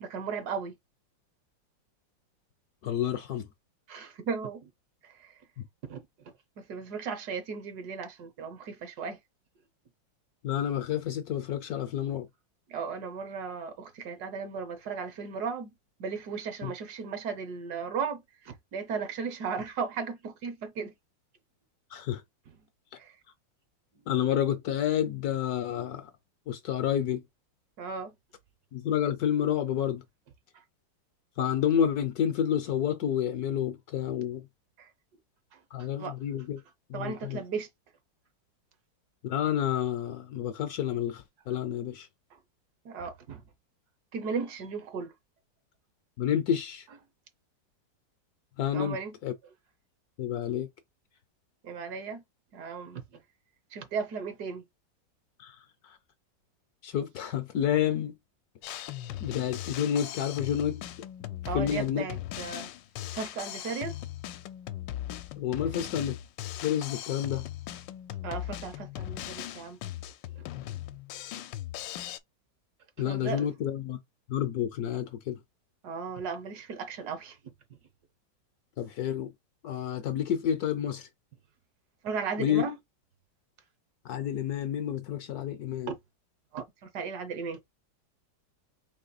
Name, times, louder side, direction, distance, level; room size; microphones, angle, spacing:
voice 1, 0.0-0.7 3.9-4.7 5.0-5.3 5.9-6.0 6.6-9.2 12.7-15.7 16.0-20.9 23.0-23.1 27.8-28.1 34.8-34.9 35.8-36.1 36.9-37.7 42.8-43.4 44.1-45.1 48.7-49.1 51.6-52.2 52.5-53.0 53.7-54.6 61.5-62.7 63.1-64.0 68.2-69.8 70.4-70.5 73.0-73.5 75.8-77.4 82.0-82.7 85.9-86.0 86.5-87.6, right 5 dB, 65° right, 1.3 m, -36 dB
voice 2, 2.8-3.5 10.4-12.3 16.6-16.7 21.9-22.2 24.1-26.1 26.5-27.2 28.7-30.0 31.4-34.5 35.7-36.6 36.9-37.4 39.2-42.1 46.2-46.9 48.6-49.3 50.2-50.7 55.4-55.6 55.8-56.0 56.8-58.1 59.2-60.8 61.5-62.0 65.1-66.2 66.6-67.5 73.0-74.0 74.3-75.4 78.8-79.3 79.6-81.1 82.4-82.7 84.0-85.9, left 9 dB, 70° left, 1.0 m, -29 dB
Drum kit, 58.6-72.2, left 13 dB, 85° left, 1.3 m, -39 dB
4.3 x 2.9 x 4.0 m
omnidirectional pair, 2.0 m